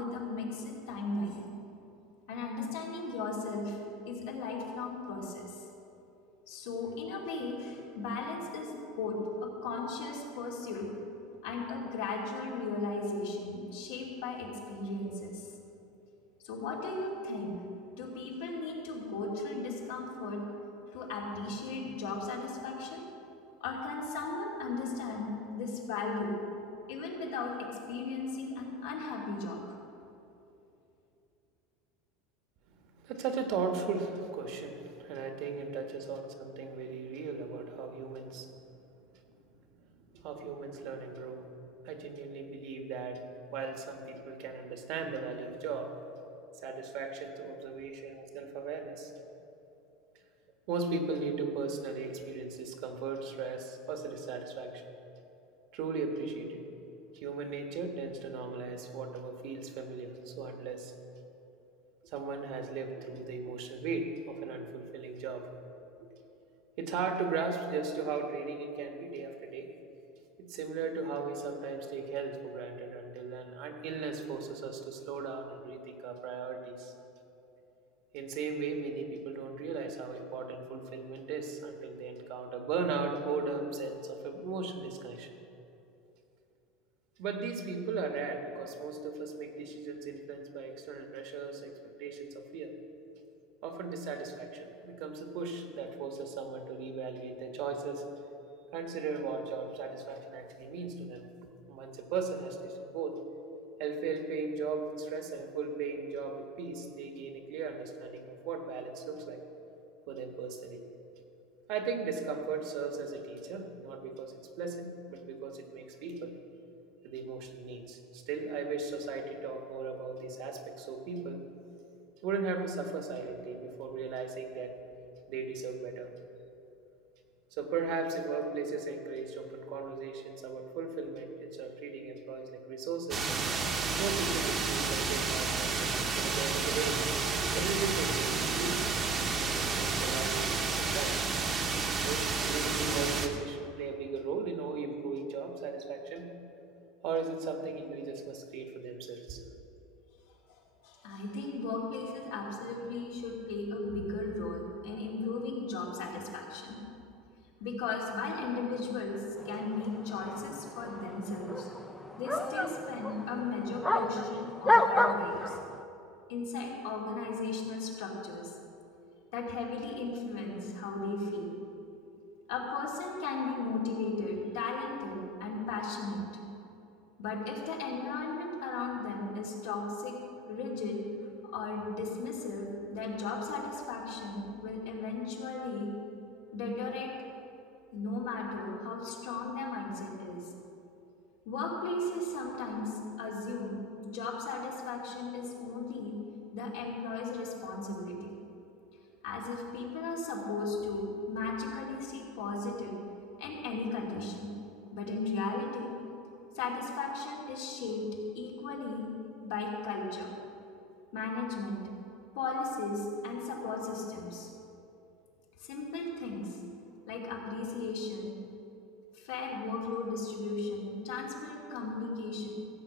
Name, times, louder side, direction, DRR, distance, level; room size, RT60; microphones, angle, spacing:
voice 1, 0.0-1.4 2.3-3.8 4.1-5.6 6.5-10.9 11.4-15.5 16.4-17.6 18.0-20.4 20.9-23.1 23.6-26.3 26.9-29.6 150.5-156.8 157.6-161.7 162.2-165.6 166.3-168.5 169.3-171.6 172.5-176.2 177.2-180.2 180.5-181.0 181.5-185.9 186.5-187.1 187.9-190.4 191.5-196.2 196.5-198.3 199.2-203.0 203.4-204.5 204.9-205.9 206.5-208.1 208.3-209.1 209.4-210.3 211.1-211.9 212.3-214.5 215.6-216.6 217.1-218.4 219.1-222.5, left 3 dB, 80° left, -2 dB, 2.6 m, -36 dB
voice 2, 32.8-38.5 39.8-41.4 41.8-43.2 43.5-45.9 46.6-49.1 50.7-54.8 55.7-56.6 57.1-60.9 62.0-65.5 66.8-69.7 70.4-76.9 78.1-85.4 87.2-91.7 92.0-92.7 93.6-98.0 98.7-101.3 101.7-103.2 103.8-109.4 110.1-110.8 111.7-116.3 117.0-121.5 122.2-124.7 125.3-126.1 127.5-133.3 134.0-137.0 137.4-141.1 141.7-141.8 142.0-146.3 147.0-149.4, right 4 dB, 60° right, 5 dB, 1.4 m, -37 dB
sound 1, 133.1-143.3, right 4 dB, 30° right, 1.0 m, -31 dB
sound 2, 159.4-165.8, left 1 dB, 5° left, 0.5 m, -31 dB
15.5 x 5.3 x 8.2 m, 2.8 s
supercardioid pair, 145°, 0 cm